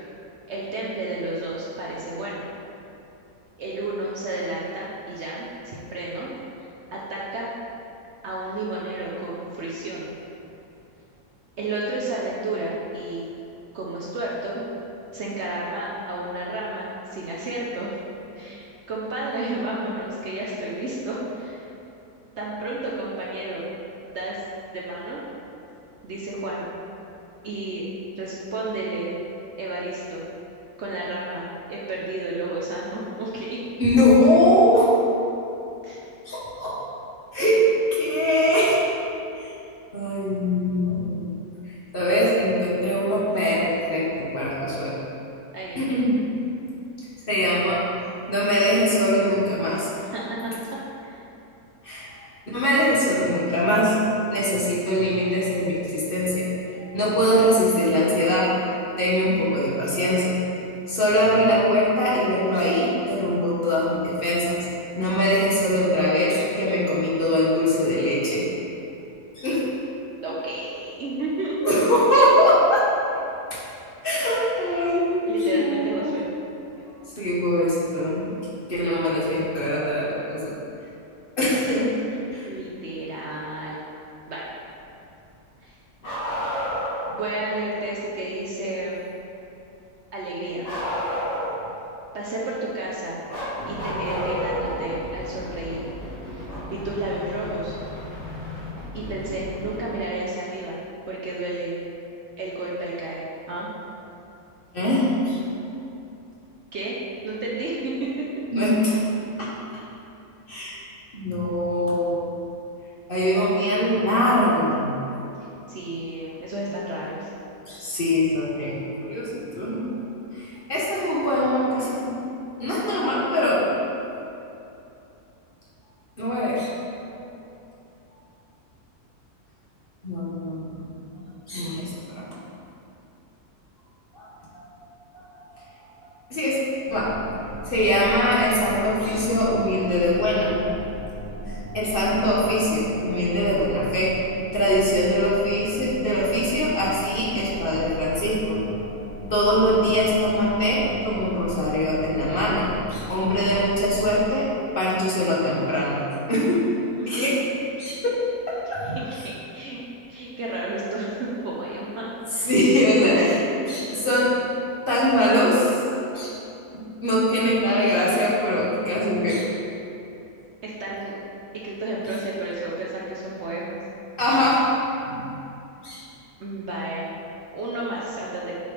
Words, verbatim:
El temple de los dos parece bueno. El uno se adelanta y ya, sin freno, ataca a un limonero con fruición. El otro se aventura y, como es tuerto, se encarama a una rama sin acierto. Compadre, vámonos, que ya estoy listo. Tan pronto, compañero, das de mano, dice Juan, y respóndele Evaristo, con la rama he perdido el lobo sano, ¿ok? ¡No! ¿Qué? Ay, no. ¿Sabes? Encontré uno perfecto para Josué. Ay. Se llama No me dejes solo nunca más. No me dejes solo nunca más. Necesito límites en mi existencia. No puedo resistir la ansiedad. Tenme un poco de paciencia. Solo abrí la puerta y vengo ahí, derrumbo todas mis defensas. No me dejes solo otra vez, que me comí todo el dulce de leche. Ok. Literalmente no fue. Sí, pobrecito. Que no me lo sé entrar a la cosa. Literal. Vale. Voy a leerte este que dice alegría. Pasé por tu casa y te quedé peinándote al sonreír. Vi tus labios rojos y pensé, nunca miraré hacia arriba porque duele el golpe al caer. ¿Ah? ¿Eh? ¿Qué? ¿No entendí? No. Hay unos bien raros. Sí, esos están raros. Sí, son bien curiosos. Este es un poema que no es normal, pero no es. No, no, no, no es raro. Sí, es, no. Se llama El Santo Oficio Humilde de Buena. El Santo Oficio Humilde de Buena Fe. Tradición del oficio, del oficio, así es Padre Francisco. Todos los días toma té como un rosario en la mano. Hombre de mucha suerte, párcheselo temprano. ¿Qué? Qué raro esto, un poema. Sí, o sea, son tan malos, no tienen nada de gracia, pero ¿qué hacen que? Están escritos en prosa y por eso piensan que son poemas. Ajá. Vale, uno más, antes de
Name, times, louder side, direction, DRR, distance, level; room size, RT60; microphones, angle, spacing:
voice 1, 0.5-2.5 3.6-6.3 6.6-7.5 8.2-10.1 11.6-13.3 13.7-14.7 15.1-18.0 18.3-21.6 22.4-23.7 24.1-24.4 24.7-25.2 26.0-26.7 27.4-27.8 28.2-29.1 29.6-30.2 30.8-33.6 35.8-36.0 45.5-46.0 50.0-50.5 51.1-51.2 70.2-71.8 74.6-74.7 75.3-76.3 82.4-83.8 84.3-84.5 85.6-85.8 87.1-89.0 90.1-90.7 92.1-93.2 93.7-95.9 96.3-97.7 98.9-100.8 101.1-101.8 102.4-103.7 106.7-107.0 107.2-108.1 115.4-117.3 157.0-157.3 158.8-159.8 160.1-162.5 170.6-171.2 171.5-173.8 176.4-177.1 177.5-178.5, right 2 dB, 60° right, -5 dB, 0.8 m, -31 dB
voice 2, 33.8-34.9 36.2-36.8 37.3-37.6 37.9-38.8 39.4-39.5 39.9-41.3 41.9-44.9 45.7-46.2 47.3-47.8 48.3-49.9 51.8-52.1 52.5-54.0 54.3-56.5 56.9-58.5 59.0-60.4 60.9-64.6 65.0-68.5 69.4-69.6 71.6-72.9 73.1-73.2 73.5-73.6 74.0-76.2 77.2-80.6 81.4-82.0 82.3-82.5 104.7-105.4 108.5-109.0 109.4-109.5 110.5-110.8 111.1-112.2 113.1-114.9 117.7-120.0 120.3-122.1 122.6-123.7 126.2-126.7 130.0-132.3 134.1-134.3 135.3-135.4 136.3-136.6 136.9-137.1 137.7-140.6 141.5-144.1 144.5-148.6 149.3-154.5 154.7-156.7 157.1-157.4 157.8-158.2 158.5-158.8 162.4-164.3 164.9-165.7 166.1-166.3 166.7-169.5 174.2-174.6 175.0-175.3 175.8-176.0, left 1 dB, 40° left, -7 dB, 1.1 m, -22 dB
Bark, 86.0-87.1 90.6-91.7 93.3-94.8 96.5-96.6 98.5-98.6 99.7-99.8, equal, 60° left, 2.1 m, -29 dB
sound 1, 93.6-99.8, left 1 dB, 80° left, 2.1 m, -37 dB
Noisy-Cooler mono, 136.9-154.3, equal, 80° right, 1.6 m, -36 dB
9.3 x 3.2 x 3.3 m, 2.8 s
omnidirectional pair, 1.6 m